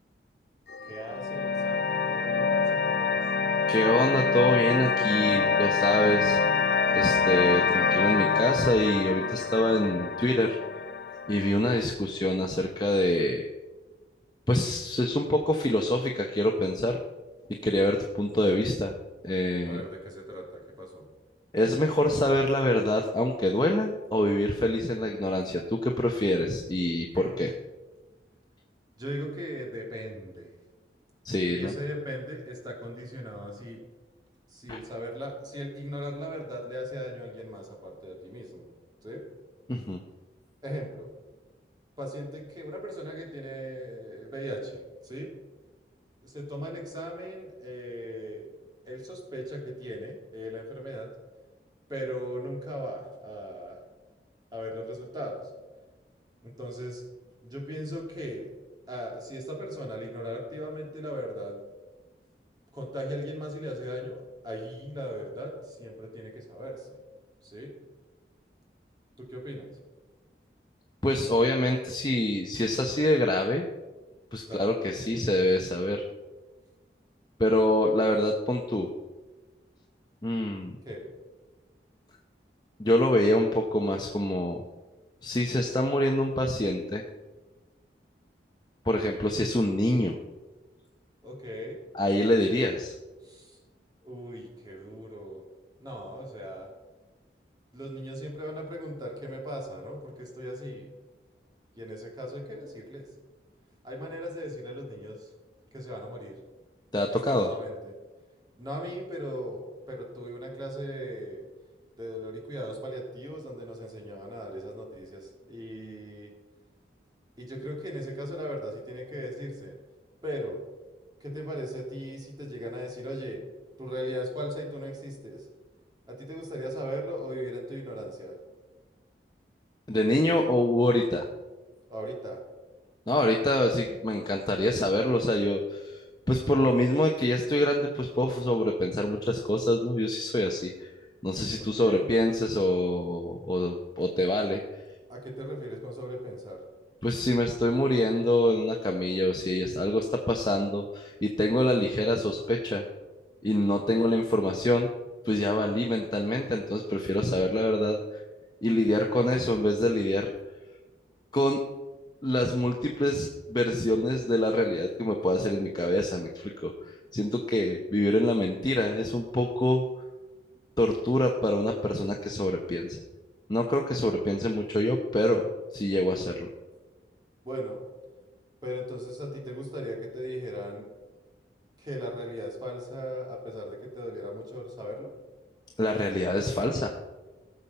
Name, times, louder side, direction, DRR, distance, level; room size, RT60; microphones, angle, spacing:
sound 1, 0.7-11.7, left 5 dB, 60° left, 0.5 m, -26 dB
voice 1, 0.9-3.2 19.6-21.0 27.1-27.5 29.0-30.6 31.5-33.8 34.5-38.7 39.0-39.2 40.6-41.1 42.0-45.3 46.2-48.5 48.8-51.1 51.9-53.8 54.5-55.4 56.4-57.0 57.4-58.5 58.9-61.6 62.7-67.0 67.4-67.7 69.2-69.7 74.5-74.7 80.8-81.1 89.0-89.4 91.2-91.8 93.2-93.6 94.0-95.4 95.8-96.7 97.7-100.9 101.7-103.1 103.8-105.3 105.7-106.4 107.1-107.9 108.6-111.5 112.0-116.3 117.4-119.8 120.2-120.6 121.2-123.4 123.8-125.5 126.1-128.3 131.9-132.4 141.6-142.1 145.1-146.6 153.9-154.0 177.4-177.8 178.6-180.9 181.8-185.1, equal, 25° right, -1 dB, 2.7 m, -38 dB
voice 2, 3.7-6.4 6.9-10.6 11.3-13.5 14.5-17.0 17.6-18.9 19.2-19.8 21.5-27.5 31.2-31.7 34.7-34.8 39.7-40.0 71.0-73.7 74.3-76.0 77.4-78.9 80.2-80.7 82.8-84.6 85.2-87.0 88.8-90.2 91.9-93.0 106.9-107.5 129.9-131.2 133.1-140.9 141.2-144.8 147.0-152.8 153.4-154.9 155.2-158.2 158.6-160.3 161.3-161.6 162.2-169.8 170.8-173.0 173.5-175.4 175.7-176.5 185.8-186.9, left 1 dB, 25° left, 2 dB, 0.8 m, -26 dB
16.5 x 7.2 x 5.6 m, 1.2 s
head